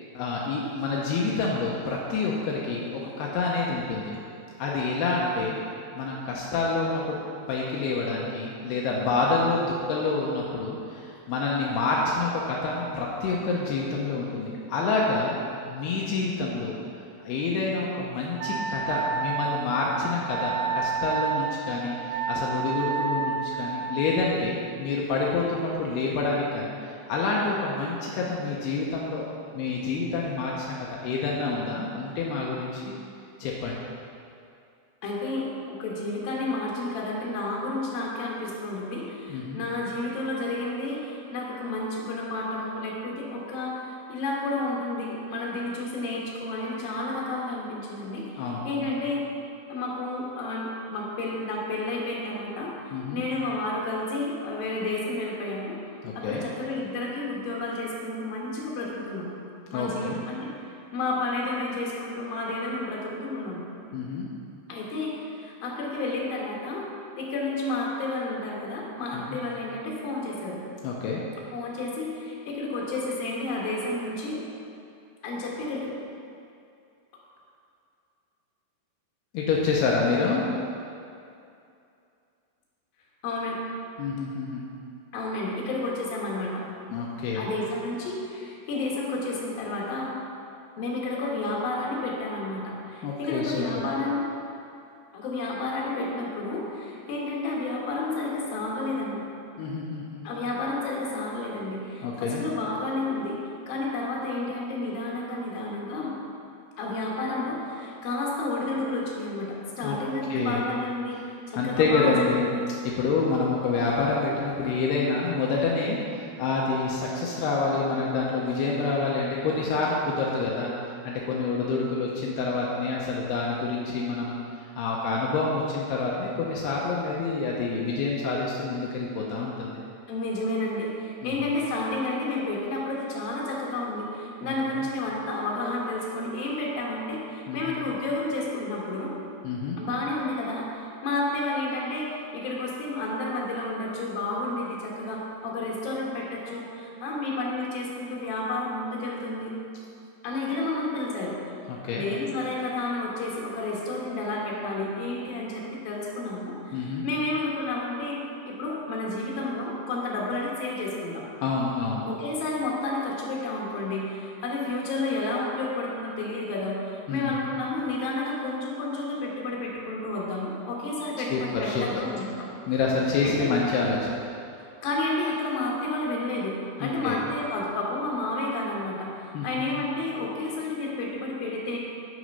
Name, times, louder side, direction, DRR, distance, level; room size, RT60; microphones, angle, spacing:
voice 1, 0.1-4.2 4.6-5.6 6.0-7.2 7.5-15.4 15.6-16.7 17.2-29.3 29.5-33.0 33.4-33.8 39.3-39.6 48.4-48.9 52.9-53.2 56.0-56.4 59.7-60.2 63.9-64.3 69.1-69.4 70.8-71.2 79.3-80.5 84.0-84.6 86.9-87.4 93.0-93.6 99.6-100.3 102.0-102.4 109.8-110.0 110.3-110.6 111.6-112.4 112.8-120.7 121.1-129.8 131.2-131.3 134.4-134.8 137.5-137.7 139.4-139.8 151.7-152.1 156.7-157.0 161.4-162.0 167.1-167.4 171.3-171.9 172.7-174.2 176.8-177.2 179.3-179.5 179.8-179.9, left 4 dB, 80° left, -3 dB, 2.4 m, -27 dB
Wind instrument woodwind instrument, 18.4-24.0, right 6 dB, 70° right, 2.8 m, -30 dB
voice 2, 35.0-49.3 49.7-55.8 56.1-59.3 59.7-60.5 60.9-63.6 64.7-66.8 67.2-70.6 71.5-74.4 75.2-75.9 83.2-83.6 85.1-86.6 87.3-90.1 90.8-94.3 95.1-99.2 100.2-103.4 103.7-106.1 106.8-111.2 111.5-112.6 130.1-139.1 139.8-149.5 150.2-151.4 151.9-158.2 158.5-161.2 162.0-172.5 173.4-173.5 174.5-181.8, left 2 dB, 60° left, -3 dB, 2.7 m, -31 dB
9.2 x 6.1 x 5.4 m, 2.5 s
omnidirectional pair, 5.5 m